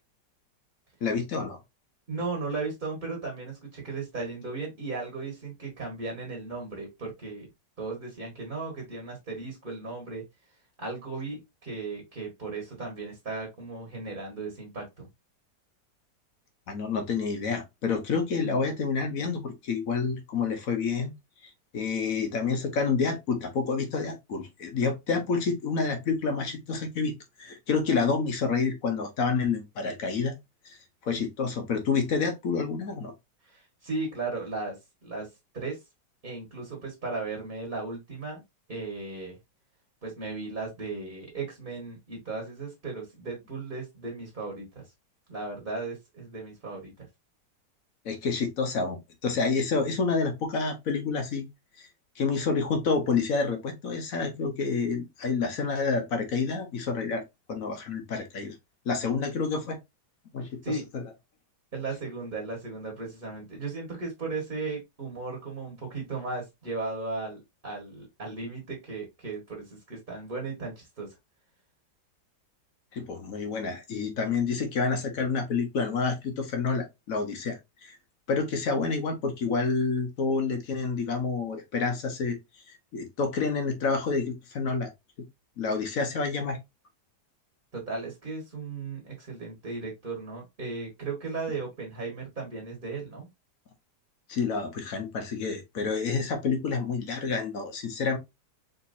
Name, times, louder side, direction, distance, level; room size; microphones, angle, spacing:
voice 1, 1.0-1.6 16.7-21.1 21.4-27.1 27.4-30.3 30.6-30.8 31.0-33.1 48.0-51.4 51.8-51.9 52.2-58.6 58.8-59.8 60.3-61.0 72.9-78.0 78.3-82.4 82.9-84.9 85.6-86.6 94.3-98.2, left 4 dB, 55° left, 1.2 m, -28 dB
voice 2, 2.1-7.4 7.8-10.2 10.8-15.1 33.5-34.7 35.0-35.3 35.5-35.8 36.2-38.4 38.7-39.4 40.0-44.8 45.3-47.1 60.6-60.8 61.7-71.1 87.7-93.3, right 3 dB, 30° right, 1.7 m, -36 dB
4.3 x 4.1 x 2.6 m
omnidirectional pair, 1.9 m